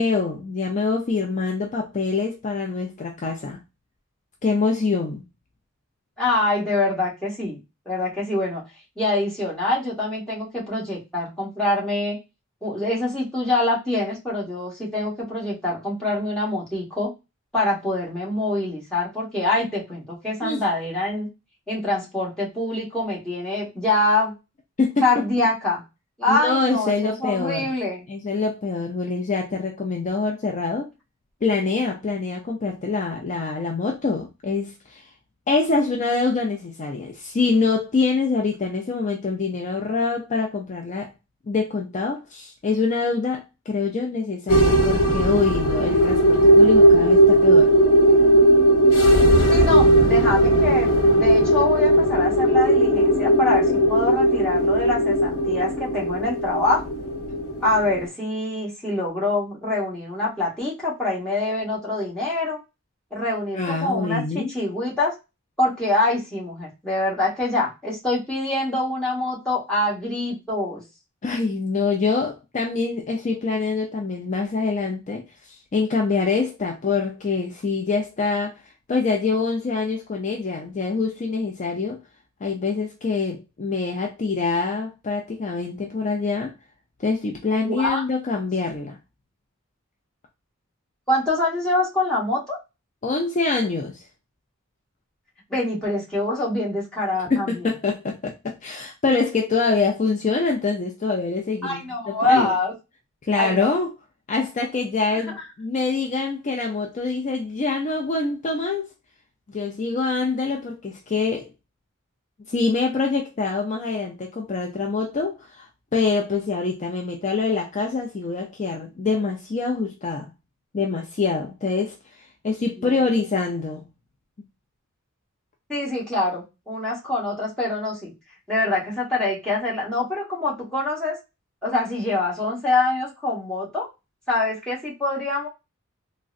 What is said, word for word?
Leo, ya me veo firmando papeles para nuestra casa. ¡Qué emoción! Ay, de verdad que sí, de verdad que sí. Bueno, y adicional, yo también tengo que proyectar comprarme, u- esa sí tú ya la tienes, pero yo sí tengo que proyectar comprarme una motico para poderme movilizar, porque, ay, te cuento que esa Mm. andadera en, en transporte público me tiene ya cardíaca. Ay, No, no, eso es eso lo es peor. horrible. Eso es lo peor, Juli. O sea, te recomiendo ojos cerrados. Planea, planea comprarte la, la, la moto. Es, esa es una deuda necesaria. Si no tienes ahorita en ese momento el dinero ahorrado para comprarla de contado, es una deuda, creo yo, necesaria porque hoy no, el transporte público cada vez está peor. Sí, no, déjame que, de hecho, voy a empezar a hacer la diligencia para ver si puedo retirarlo de las cesantías que tengo en el trabajo, a ver si, si logro reunir una platica, por ahí me deben otro dinero, reunir Ah, como unas bueno. chichigüitas, porque, ay, sí, mujer, de verdad que ya, estoy pidiendo una moto a gritos. Ay, no, yo también estoy planeando también más adelante en cambiar esta, porque si ya está, pues ya llevo once años con ella, ya es justo y necesario. Hay veces que me deja tirada prácticamente por allá, entonces estoy Guau. planeando cambiarla. ¿Cuántos años llevas con la moto? Once años. Vení, pero es que vos sos bien descarada también. Pero es que todavía funciona, entonces todavía le Ay, seguiré no dando palo. jodas. Ay, no. Claro, hasta que ya me digan que la moto dice ya no aguanto más, yo sigo dándole porque es que sí me he proyectado más adelante comprar otra moto, pero pues si ahorita me meto a lo de la casa, sí voy a quedar demasiado ajustada, demasiado. Entonces estoy priorizando. Sí, sí, claro, unas con otras, pero no, sí, de verdad que esa tarea hay que hacerla. No, pero como tú conoces, o sea, si llevas once años con moto, ¿sabes qué? Sí podríamos.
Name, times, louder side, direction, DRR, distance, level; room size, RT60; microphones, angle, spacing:
voice 1, 0.0-3.6 4.4-5.2 20.4-20.6 24.8-25.2 26.3-27.7 28.1-30.9 31.4-35.0 35.5-41.1 41.5-47.7 63.5-64.5 71.2-75.2 75.7-78.6 78.9-82.0 82.4-86.5 87.0-89.0 93.0-94.0 97.3-102.5 103.2-103.9 104.3-108.9 109.5-111.5 112.5-120.3 120.7-123.8, left 4 dB, 35° left, 1 dB, 0.4 m, -25 dB
voice 2, 6.2-7.6 7.8-8.6 9.0-12.2 12.6-17.1 17.5-21.3 21.7-24.3 25.0-25.8 26.2-28.0 49.5-56.9 57.6-62.6 63.1-65.2 65.6-70.8 87.6-88.0 91.1-92.6 95.5-97.7 101.6-102.7 103.4-103.7 122.8-122.9 125.7-128.1 128.5-131.2 131.6-133.9 134.3-135.5, left 2 dB, 5° left, -6 dB, 1.2 m, -25 dB
sound 1, 44.5-58.1, right 1 dB, 70° left, 0.9 m, -17 dB
3.6 x 2.1 x 2.4 m, 0.25 s
head